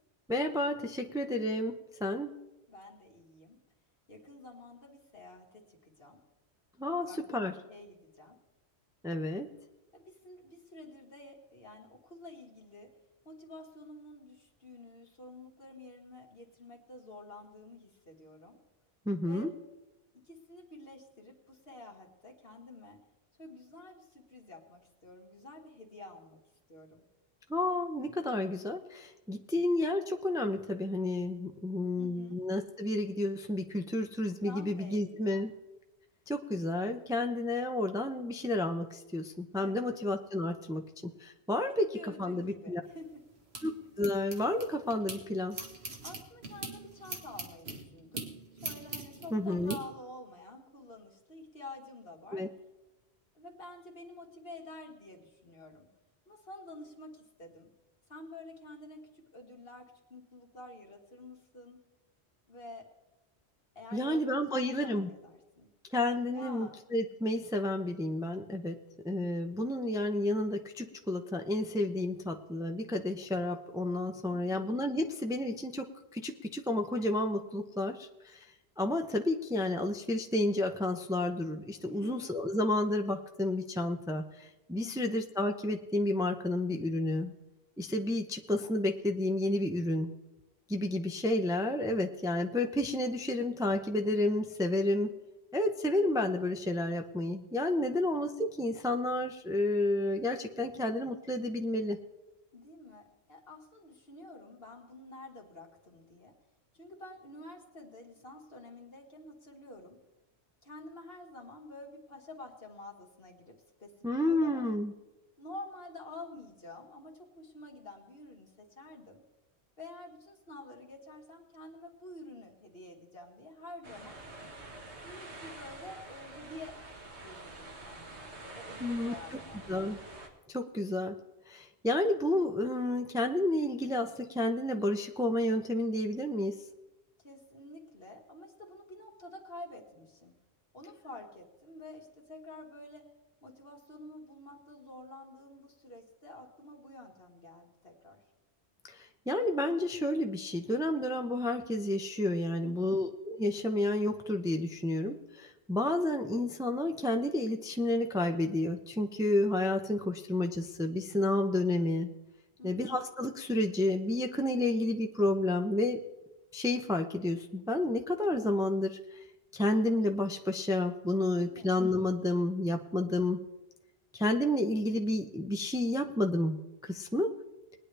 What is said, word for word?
Merhaba, teşekkür ederim. Sen? Ben de iyiyim. Yakın zamanda bir seyahate çıkacağım. A, Farklı bir süper. ülkeye gideceğim. Evet. Ya, bir sür bir süredir de, yani, okulla ilgili motivasyonumun düştüğünü, sorumluluklarımı yerine getirmekte zorlandığımı hissediyorum Hı hı. ve ikisini birleştirip bu seyahatte kendime şöyle güzel bir sürpriz yapmak istiyorum. Güzel bir hediye almak istiyorum. A, ne kadar güzel. Gittiğin yer çok önemli tabii. Hani, Hı hı. ımm, nasıl bir yere gidiyorsun? Bir kültür turizmi gibi bir Fransa'ya gezi gideceğim. mi? Çok güzel. Kendine oradan bir şeyler almak istiyorsun. Hem de Evet. motivasyon arttırmak için. Var mı Evet, peki görücü kafanda bir plan? gibi. Çok güzel. Var mı kafanda bir plan? Aslında kendime bir çanta almayı düşündüm. Şöyle, hani, Hı çok da hı. pahalı olmayan, kullanışlı, ihtiyacım da var Evet. ve bence beni motive eder diye düşünüyorum. Ama sana danışmak istedim. Sen böyle kendine küçük ödüller, küçük mutluluklar yaratır mısın ve eğer Yani, ben yaratırsan bayılırım. ne edersin? Kendini Ya! mutlu etmeyi seven biriyim ben. Evet. Eee, bunun, yani, yanında küçük çikolata, en sevdiğim tatlı, bir kadeh şarap, ondan sonra, yani, bunların hepsi benim için çok küçük küçük ama kocaman mutluluklar. Ama tabii ki, yani, alışveriş deyince akan sular durur. İşte, Hı uzun s hı. zamandır baktığım bir çanta, bir süredir takip ettiğim bir markanın bir ürünü, işte, bir çıkmasını beklediğim yeni bir ürün gibi gibi şeyler. Evet, yani, böyle peşine düşerim, takip ederim, severim. Evet, severim ben de böyle şeyler yapmayı. Yani, neden olmasın ki? İnsanlar, eee, gerçekten kendini mutlu edebilmeli. Değil mi? Ya, aslında düşünüyorum ben bunu nerede bıraktım diye. Çünkü ben üniversitede lisans dönemindeyken hatırlıyorum. Kendime her zaman böyle bir Paşabahçe mağazasına girip spesifik olarak Hımm. normalde almayacağım ama çok hoşuma giden bir ürünü seçerdim ve eğer bütün sınavları geçersem kendime bu ürünü hediye edeceğim diye her zaman minik bir böyle, eee, hediye verirdim kendime. O ödülü Hımm, çok koyardım güzel, aslında. çok güzel. Yani, bu, ımm, kendinle ilgili aslında kendinle barışık olma yöntemin diyebilir miyiz? Kesinlikle ama, işte, bunu bir noktada kaybetmişim. Onu fark ettim ve, işte, tekrar böyle motivasyonumu bulmakta zorlandığım bu süreçte aklıma bu yöntem geldi tekrar. Yani, bence şöyle bir şey, dönem dönem bu herkes yaşıyor, Hı yani, hı. bu yaşamayan yoktur diye düşünüyorum. Bazen insanlar kendiyle iletişimlerini kaybediyor. Çünkü hayatın koşturmacası, bir sınav dönemi, Hı eee, bir hı. hastalık süreci, bir yakınıyla ilgili bir problem ve şeyi fark ediyorsun, "Ben ne kadar zamandır kendimle baş başa Değil bunu mi? planlamadım, yapmadım, kendimle ilgili bir bir şey yapmadım." kısmı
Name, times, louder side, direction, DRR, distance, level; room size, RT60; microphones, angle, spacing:
voice 1, 0.3-1.7 2.0-2.3 6.8-7.5 9.0-9.5 19.1-19.5 27.5-35.5 36.3-42.8 43.6-45.6 49.3-49.8 52.3-52.5 63.9-65.1 65.9-68.8 69.0-75.9 76.1-78.4 78.8-87.3 87.8-90.1 90.7-95.1 95.5-102.0 114.0-114.9 128.8-129.4 129.7-130.0 130.5-131.2 131.5-136.6 148.9-162.1 162.6-166.0 166.5-169.2 169.5-173.4 174.1-177.3, left 1 dB, 5° right, 5 dB, 0.6 m, -31 dB
voice 2, 2.7-3.6 4.1-6.2 7.1-8.4 9.9-12.9 13.3-18.6 19.3-19.5 20.2-23.0 23.4-26.4 26.7-27.0 29.3-29.4 32.0-32.4 34.4-35.5 39.6-40.0 41.6-43.2 46.0-48.3 48.6-52.4 53.3-55.9 56.3-57.7 58.1-61.8 62.5-62.9 63.8-65.7 66.3-66.8 74.2-74.7 81.8-82.3 84.8-85.2 102.5-106.3 106.7-110.0 110.6-113.9 114.3-114.6 115.4-119.2 119.8-124.2 125.0-126.7 127.2-129.9 137.2-140.3 140.7-143.0 143.4-148.2 152.6-153.1 162.6-163.0 171.4-171.7, left 2 dB, 60° left, 0 dB, 2.1 m, -49 dB
sound 1, 42.8-45.2 45.5-49.8, right 3 dB, 70° right, 1.9 m, -42 dB
sound 2, 123.8-130.3, right 2 dB, 85° right, 1.9 m, -47 dB
20.5 x 10.0 x 3.4 m, 1.0 s
omnidirectional pair, 1.1 m